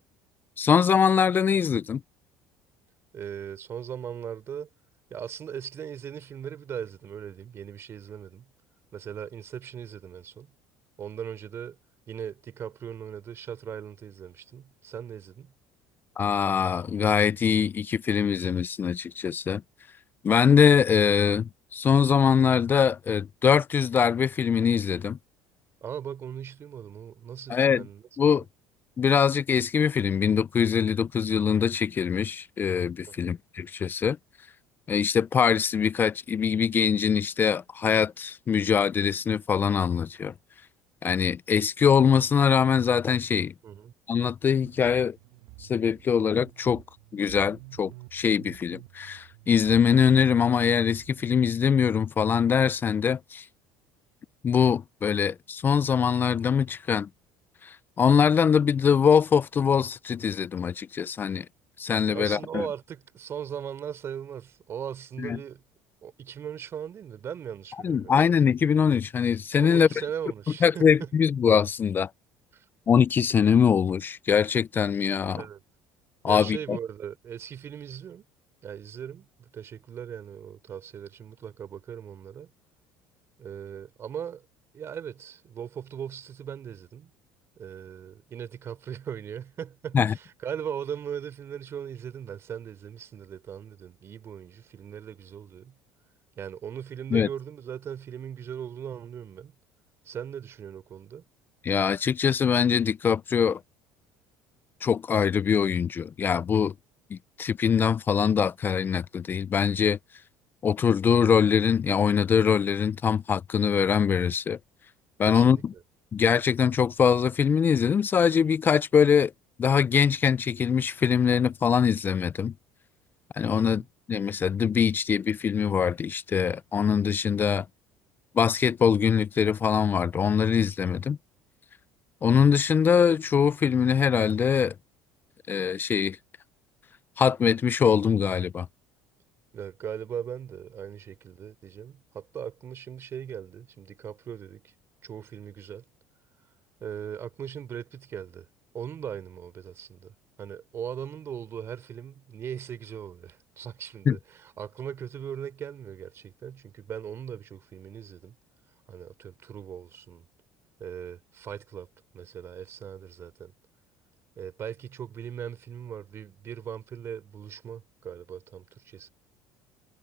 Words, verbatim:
Son zamanlarda ne izledin? Ee, son zamanlarda ya aslında eskiden izlediğim filmleri bir daha izledim öyle diyeyim. Yeni bir şey izlemedim. Mesela Inception'ı izledim en son. Ondan önce de yine DiCaprio'nun oynadığı Shutter Island'ı izlemiştim. Sen ne izledin? Aa, gayet iyi iki film izlemişsin açıkçası. Ben de e, son zamanlarda e, dört yüz Darbe filmini izledim. Aa bak onu hiç duymadım. O nasıl film Evet, yani? Nasıl bir bu film? birazcık eski bir film. bin dokuz yüz elli dokuz yılında çekilmiş e, bir Hı hı. film açıkçası. E, işte Parisli birkaç bir, bir gencin işte hayat mücadelesini falan anlatıyor. Yani eski olmasına rağmen zaten şey Hı hı. anlattığı hikaye sebepli olarak çok güzel, çok şey bir film. İzlemeni öneririm ama eğer eski film izlemiyorum falan dersen de bu böyle son zamanlarda mı çıkan? Onlardan da bir The Wolf of the Wall Street izledim açıkçası. Hani senle Aslında o beraber. artık son zamanlar sayılmaz. O aslında bir o iki bin on üç falan değil mi? Ben mi yanlış Aynen, biliyorum yoksa? aynen iki bin on üç. Hani on seninle iki sene beraber olmuş. ortak zevkimiz bu aslında. on iki sene mi olmuş? Gerçekten mi ya? Evet. Ya Abi. şey bu arada eski film izliyorum. Ya izlerim. Teşekkürler yani o tavsiyeler için mutlaka bakarım onlara. Ee, ama ya evet Wolf of the Wall Street'i ben de izledim. Ee, yine DiCaprio oynuyor. Galiba o adamın oynadığı filmlerin çoğunu izledim ben. Sen de izlemişsindir diye tahmin ediyorum. İyi bir oyuncu. Filmleri de güzel oluyor. Yani onu filmde Evet. gördüm mü zaten filmin güzel olduğunu anlıyorum ben. Sen ne düşünüyorsun o konuda? Ya açıkçası bence DiCaprio çok ayrı bir oyuncu. Ya bu tipinden falan da kaynaklı değil. Bence oturduğu rollerin ya oynadığı rollerin tam hakkını veren birisi. Ben onun Kesinlikle. gerçekten çok fazla filmini izledim. Sadece birkaç böyle daha gençken çekilmiş filmlerini falan izlemedim. Hani Hı hı. ona ne mesela The Beach diye bir filmi vardı işte. Onun dışında basketbol günlükleri falan vardı. Onları izlemedim. Onun dışında çoğu filmini herhalde e, şey hatmetmiş oldum galiba. Ya galiba ben de aynı şekilde diyeceğim. Hatta aklıma şimdi şey geldi. Şimdi DiCaprio dedik. Çoğu filmi güzel. Ee, aklıma şimdi Brad Pitt geldi. Onun da aynı muhabbet aslında. Hani o adamın da olduğu her film niyeyse güzel oluyor. Bak şimdi aklıma kötü bir örnek gelmiyor gerçekten. Çünkü ben onun da birçok filmini izledim. Hani atıyorum True olsun. e, Fight Club mesela efsanedir zaten. E, belki çok bilinmeyen bir film var. Bir, bir vampirle buluşma galiba tam Türkçesi.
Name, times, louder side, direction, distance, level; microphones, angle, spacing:
voice 1, 0.6-2.0 16.2-19.6 20.2-25.2 27.5-27.9 28.2-28.4 29.0-34.2 34.9-40.3 41.0-43.5 44.1-45.2 45.6-46.8 47.1-53.5 54.4-57.1 57.6-61.5 61.8-62.7 65.2-65.4 67.8-69.9 70.6-72.1 72.9-75.4 76.2-76.8 89.9-90.1 97.1-97.3 101.6-103.6 104.8-106.7 107.1-110.0 110.6-114.6 115.2-115.7 116.1-119.3 119.6-122.5 123.3-123.8 124.1-127.7 128.3-131.2 132.2-134.7 135.5-136.2 137.2-138.7 154.1-154.2, left 7 dB, 35° left, 0.4 m, -23 dB
voice 2, 3.1-4.7 5.1-8.5 8.9-10.5 11.0-11.8 12.1-15.5 25.8-28.0 33.0-33.4 43.6-43.9 62.1-65.6 66.0-68.3 69.6-71.1 72.5-72.7 75.3-75.6 76.3-78.3 78.6-79.3 79.5-82.5 83.4-84.5 84.7-87.1 87.6-95.8 96.4-99.5 100.0-101.2 115.2-115.8 123.5-123.9 139.5-144.7 145.0-145.8 146.8-148.5 148.7-150.1 150.4-158.4 158.9-160.3 160.8-161.9 162.1-163.5 164.4-169.1, right 8 dB, 45° right, 3.8 m, -39 dB
sound 1, 44.7-51.5, right 21 dB, 75° right, 1.7 m, -48 dB
supercardioid pair, 85°, 6 cm